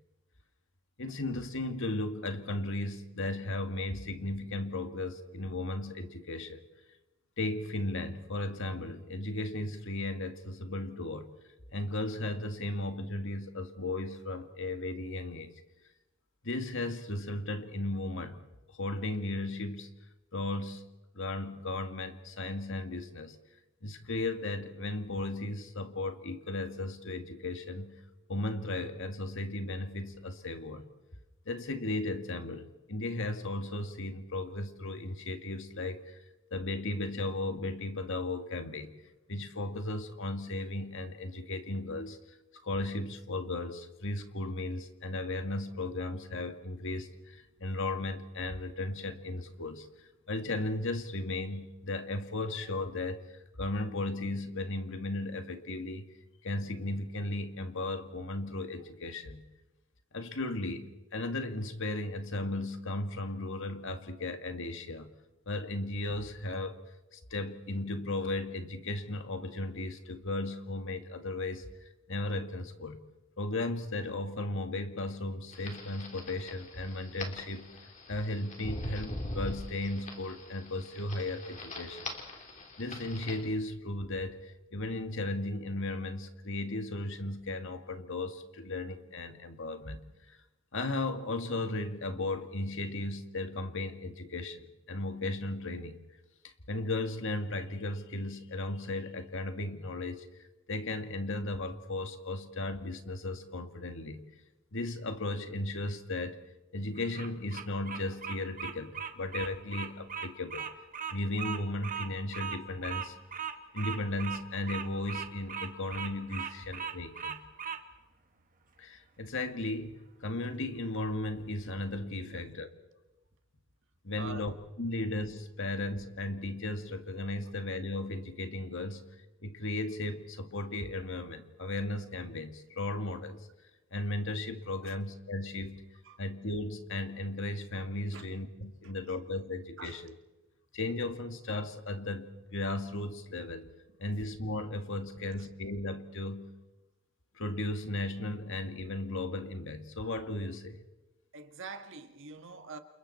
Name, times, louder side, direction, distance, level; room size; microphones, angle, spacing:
voice 1, 1.0-6.6 7.4-11.3 11.7-15.5 16.4-18.4 18.7-19.9 20.3-20.9 21.1-23.4 23.8-28.0 28.3-30.9 31.5-36.2 36.5-39.0 39.3-42.4 42.6-49.9 50.3-56.1 56.4-59.4 60.1-65.1 65.5-66.8 67.1-71.7 72.1-73.0 73.4-77.7 78.1-82.1 82.8-90.4 90.7-96.0 96.4-100.3 100.7-104.3 104.7-106.4 106.7-110.7 111.1-113.2 113.7-117.4 118.8-122.7 124.0-129.0 129.4-133.5 133.9-135.8 136.2-140.1 140.7-143.7 144.0-146.5 147.3-150.8, left 2 dB, 65° left, 2.0 m, -36 dB
sound 1, 75.5-83.4, left 1 dB, 35° left, 3.5 m, -42 dB
Bird vocalization bird call bird song, 107.0-117.8, right 7 dB, 40° right, 1.8 m, -38 dB
voice 2, 124.1-124.5 134.8-135.0 136.0-136.2 138.1-138.3 139.8-140.0 145.4-145.5 151.3-152.8, right 4 dB, 65° right, 1.7 m, -45 dB
29.5 x 28.5 x 4.3 m
head